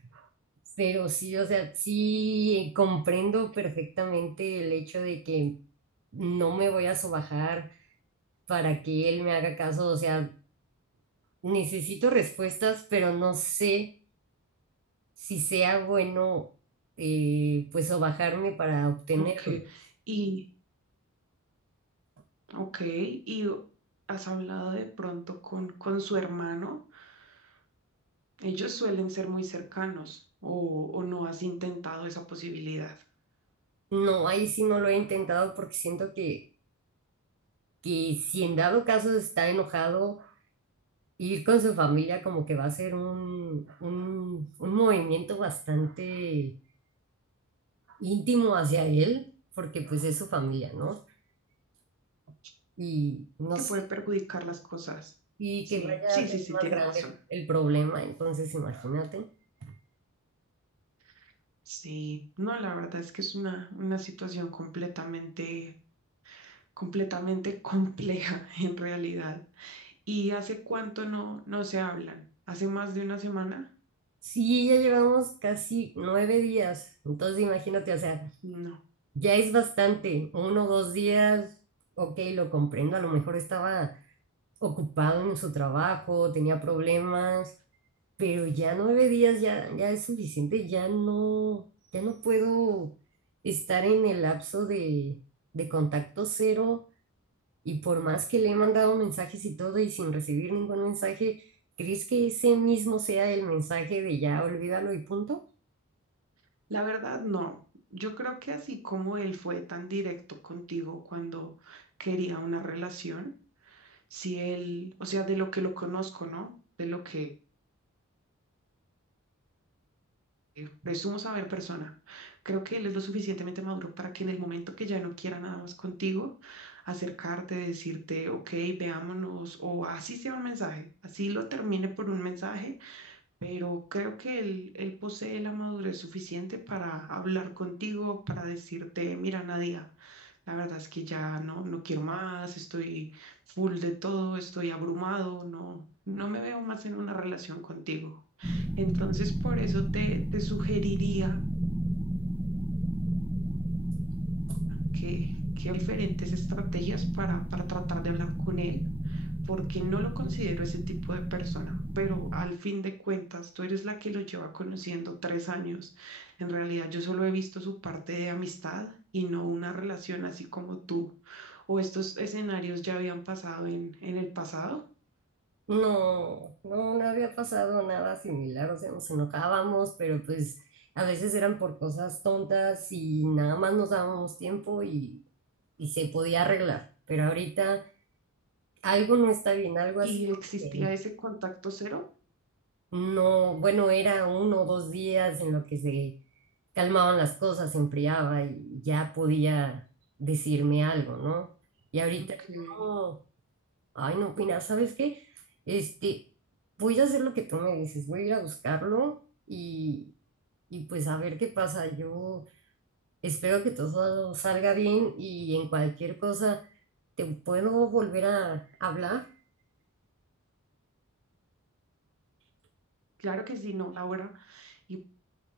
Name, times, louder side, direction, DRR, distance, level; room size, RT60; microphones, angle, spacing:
voice 1, 0.8-5.5 6.1-7.7 8.5-10.3 11.4-13.9 15.2-16.5 17.0-19.6 33.9-36.4 37.8-40.3 41.2-46.5 48.0-49.3 49.6-51.0 52.8-53.7 55.4-57.0 57.3-59.3 59.6-59.7 74.2-78.3 79.2-81.5 82.0-83.9 84.6-87.5 88.2-91.6 91.9-92.9 93.4-95.2 95.5-96.8 97.7-101.5 101.8-105.4 175.7-185.2 185.8-187.8 188.8-190.1 190.6-190.9 192.9-196.1 196.8-199.8 200.2-201.5 201.9-203.2 204.0-205.2 205.7-206.2 206.8-209.2 209.5-210.0 210.7-212.4 213.2-216.6 217.2-219.3, right 5 dB, 60° right, 9 dB, 0.5 m, -27 dB
voice 2, 19.2-20.4 22.5-23.6 24.1-27.4 28.4-32.9 53.5-55.1 55.7-57.1 61.7-65.7 66.2-73.7 78.4-78.8 106.7-107.6 107.9-110.2 110.4-113.3 113.7-116.5 116.8-117.3 120.6-130.9 131.1-151.4 154.9-158.8 159.1-174.8 190.0-192.0 202.2-202.9 223.2-225.0, right 2 dB, 85° right, 6 dB, 1.4 m, -34 dB
sound 1, 148.4-162.4, right 1 dB, 10° right, 0.4 m, -31 dB
6.8 x 5.8 x 3.0 m, 0.34 s
head